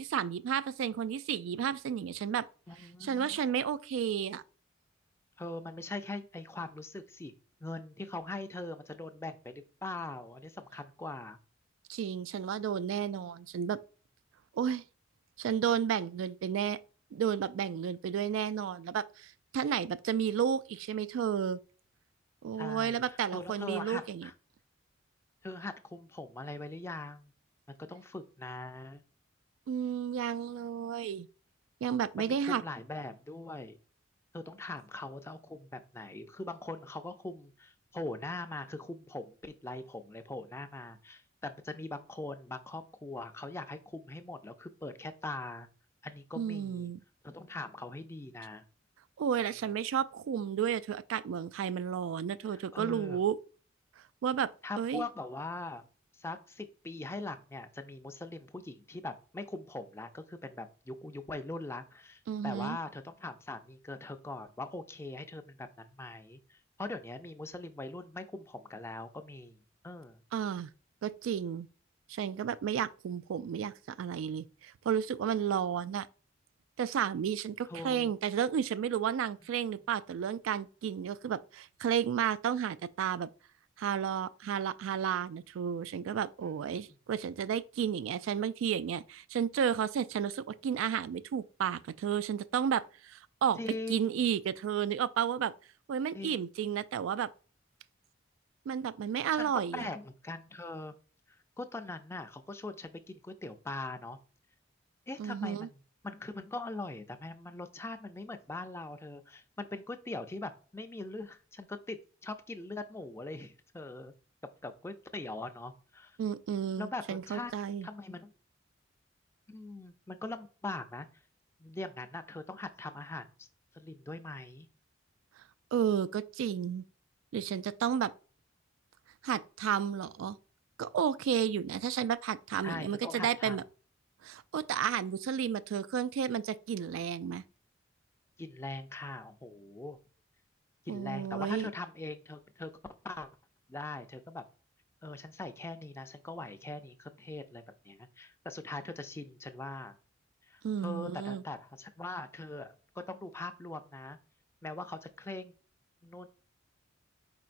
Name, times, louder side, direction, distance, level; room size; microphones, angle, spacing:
voice 1, 0.0-2.5 3.0-4.4 11.9-13.8 14.5-14.8 15.4-16.8 17.1-21.6 22.4-24.3 29.7-31.3 31.8-32.6 46.4-47.0 49.2-53.4 54.2-54.5 54.8-55.0 62.3-62.8 70.3-70.7 71.0-71.7 72.1-76.1 76.8-83.3 83.8-93.6 93.9-95.5 95.9-97.3 98.7-99.9 105.2-105.7 116.2-117.9 125.7-126.8 127.3-128.1 129.2-130.4 130.8-133.6 134.2-137.4 140.9-141.7 150.6-151.4, right 8 dB, 85° right, 0.3 m, -32 dB
voice 2, 2.7-3.4 5.4-7.3 7.6-11.4 22.6-24.3 25.4-27.3 27.8-29.0 32.2-33.8 34.3-45.7 46.0-46.9 47.2-48.6 52.5-53.2 54.6-55.9 56.1-69.6 69.8-70.2 77.7-78.2 86.4-86.5 93.6-94.2 96.1-96.5 99.3-100.9 101.3-104.2 105.1-114.1 114.6-116.2 116.8-117.5 117.8-118.3 119.5-121.1 121.6-123.5 123.7-124.7 132.6-133.6 138.4-140.0 140.9-142.7 143.0-143.3 143.7-144.4 145.0-149.9 150.5-154.2 154.6-155.5 156.0-156.3, left 2 dB, 15° left, 0.4 m, -42 dB
4.5 x 4.4 x 2.5 m
head